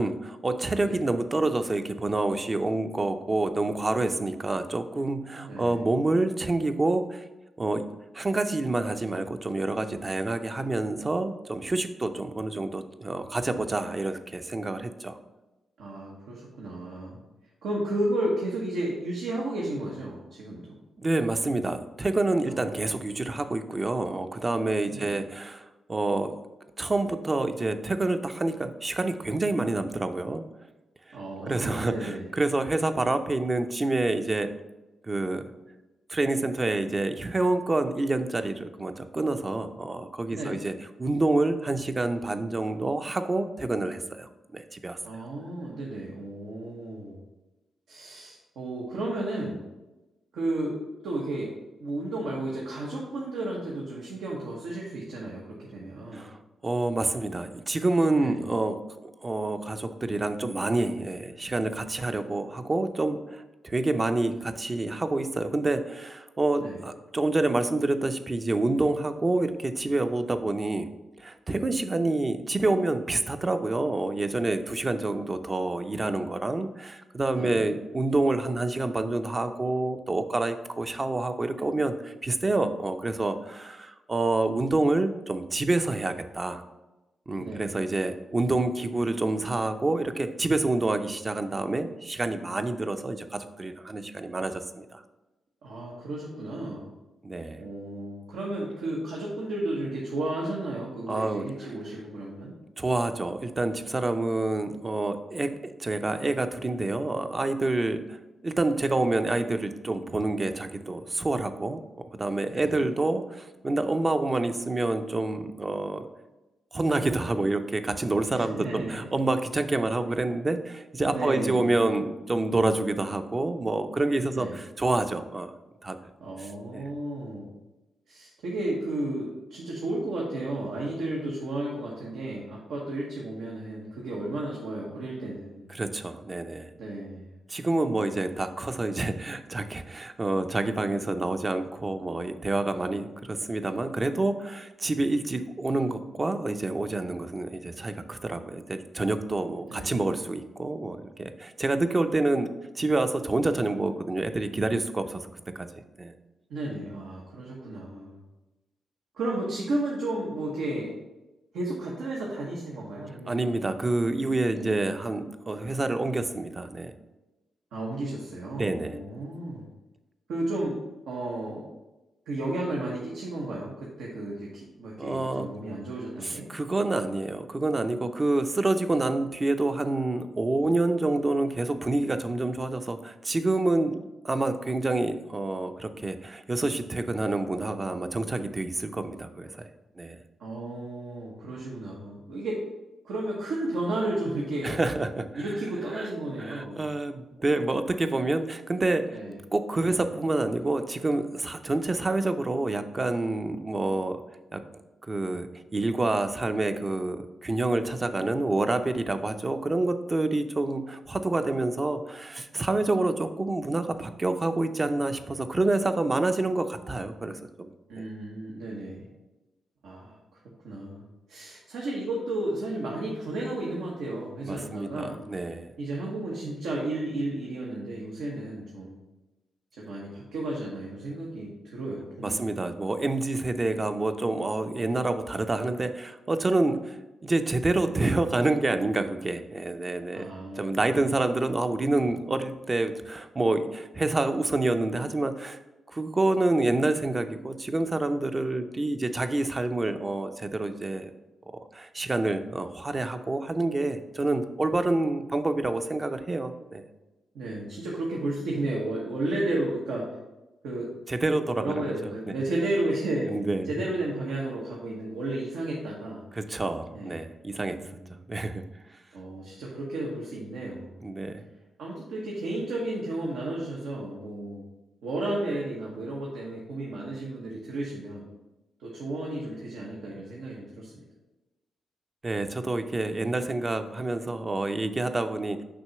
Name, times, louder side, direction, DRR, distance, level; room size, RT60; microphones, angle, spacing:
voice 1, 0.0-7.2 7.6-7.9 8.1-15.2 21.0-26.3 26.8-30.4 31.5-34.5 35.1-35.5 36.1-40.7 41.0-45.0 56.1-58.8 59.0-70.9 71.2-86.6 87.3-95.0 97.2-97.6 101.1-101.5 102.8-108.2 108.4-116.1 116.7-125.5 125.8-126.0 126.4-126.9 135.7-136.7 137.5-155.2 155.6-155.7 156.0-156.1 163.3-166.9 168.5-169.0 175.0-175.5 176.2-184.0 184.2-189.7 190.0-190.2 194.6-195.4 195.9-196.1 196.4-199.2 199.5-204.2 204.5-204.6 205.0-217.7 218.0-218.1 224.4-225.7 232.2-240.3 240.5-245.6 245.9-251.1 251.7-256.9 261.1-262.4 263.3-263.7 266.4-267.8 268.1-268.6 271.0-271.4 282.2-285.6, right 2 dB, 30° right, 8 dB, 0.5 m, -28 dB
voice 2, 5.4-5.8 15.8-17.2 17.6-20.7 22.4-22.9 24.9-25.2 31.1-32.3 40.3-40.6 45.0-47.2 47.9-49.6 50.3-51.5 51.8-56.3 58.2-58.5 66.6-66.8 77.3-77.6 87.4-87.7 95.6-96.9 97.6-102.5 112.5-112.9 118.3-119.0 121.1-121.8 124.3-124.6 126.2-127.5 128.1-135.7 136.7-137.3 137.9-138.2 149.7-149.9 156.5-158.2 159.1-160.9 161.5-163.6 164.5-164.8 167.7-169.7 170.3-170.8 171.1-171.6 172.3-176.5 190.4-192.7 193.0-194.7 195.3-196.8 199.1-199.4 199.9-200.0 217.9-219.0 219.8-220.2 220.6-225.2 225.8-229.0 229.8-232.5 240.1-241.0 257.3-260.1 260.6-260.9 261.3-263.3 263.6-266.2 266.9-267.2 267.7-268.1 269.1-270.9 271.8-274.7 275.0-278.3 278.8-281.0, right 1 dB, 90° right, -3 dB, 1.0 m, -33 dB
6.1 x 3.0 x 5.6 m, 1.0 s
cardioid pair, 65°, 0 cm